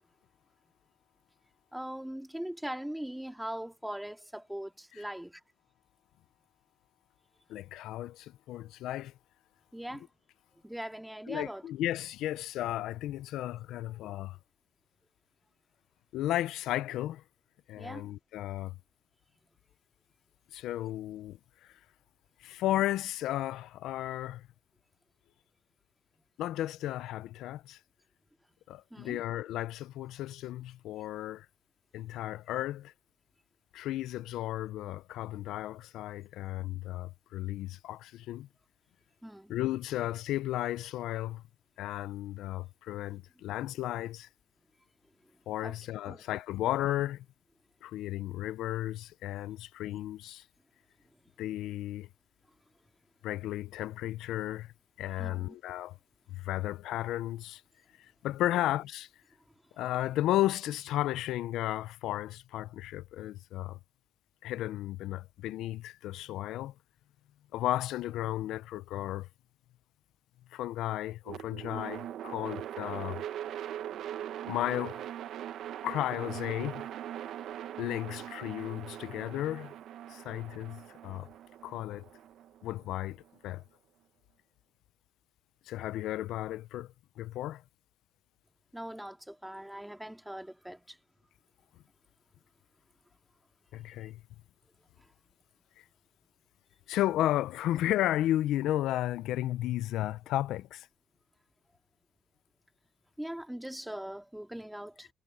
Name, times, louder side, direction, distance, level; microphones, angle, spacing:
voice 1, 1.7-5.4 9.7-10.1 10.6-11.7 17.8-18.1 28.9-29.2 39.2-39.5 45.6-45.8 46.1-46.2 55.2-55.6 58.5-58.7 88.7-91.0 94.0-94.1 95.0-95.1 103.2-105.1, right 1 dB, 5° right, 2.3 m, -41 dB
voice 2, 7.5-9.1 11.3-14.4 16.1-17.2 17.7-18.7 20.5-21.4 22.4-24.5 26.4-27.8 28.7-31.5 31.9-32.9 33.7-38.5 39.5-41.4 41.8-44.3 45.5-47.2 47.8-50.4 51.4-52.1 53.2-54.7 55.0-56.0 56.3-57.6 58.0-59.1 59.8-63.8 64.4-66.7 67.5-69.3 70.5-73.2 73.5-73.6 74.5-75.0 75.8-76.9 77.8-79.7 80.1-81.3 81.6-82.0 82.6-83.2 83.4-83.6 85.7-86.9 87.2-87.6 93.7-94.2 96.9-100.9, left 14 dB, 85° left, 0.4 m, -34 dB
sound 1, 71.2-83.4, right 11 dB, 75° right, 1.0 m, -41 dB
cardioid pair, 90°, 0 cm